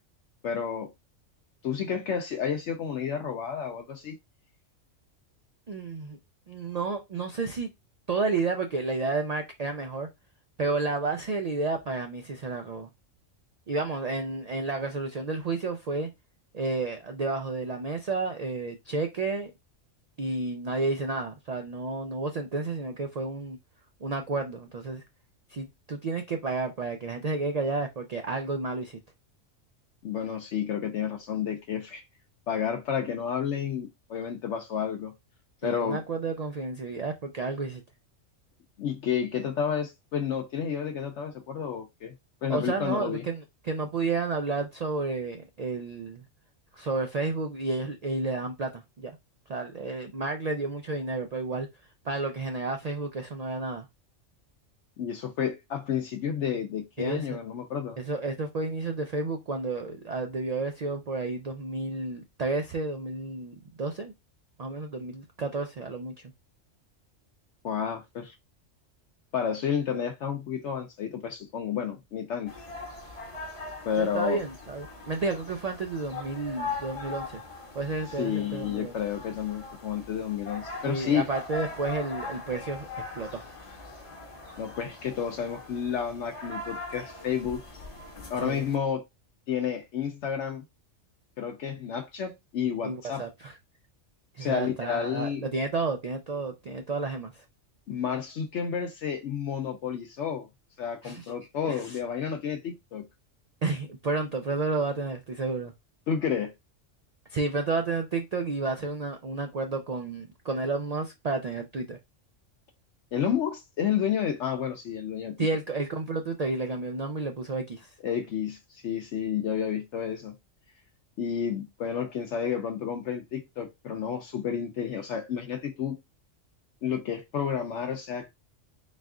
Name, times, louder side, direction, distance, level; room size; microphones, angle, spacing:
voice 1, 0.4-0.9 1.6-4.2 30.0-32.0 32.5-35.1 35.6-36.0 38.8-42.1 42.4-43.2 55.0-58.0 67.6-68.3 69.3-72.5 73.9-74.4 78.2-81.3 84.6-87.6 88.3-89.0 89.5-90.6 91.4-93.2 94.4-95.4 97.9-100.5 100.8-103.0 106.1-106.5 113.1-115.3 118.0-120.3 121.2-125.9 126.8-128.3, left 8 dB, 70° left, 0.9 m, -31 dB
voice 2, 5.7-6.2 6.5-7.7 8.1-10.1 10.6-12.9 13.7-16.1 16.5-19.5 20.2-23.6 24.0-25.0 25.5-29.0 35.6-37.8 42.5-46.2 46.7-49.2 49.5-51.7 52.0-53.9 57.0-57.3 58.0-64.1 64.6-66.1 74.0-77.4 77.7-78.9 80.9-82.9 83.1-83.4 88.4-88.7 92.8-93.5 94.3-97.4 101.0-101.3 101.7-102.0 103.6-105.7 107.3-112.0 115.4-117.9, right 3 dB, 80° right, 0.3 m, -31 dB
sound 1, 72.5-88.8, left 3 dB, 30° left, 0.8 m, -41 dB
4.1 x 2.3 x 3.6 m
omnidirectional pair, 1.3 m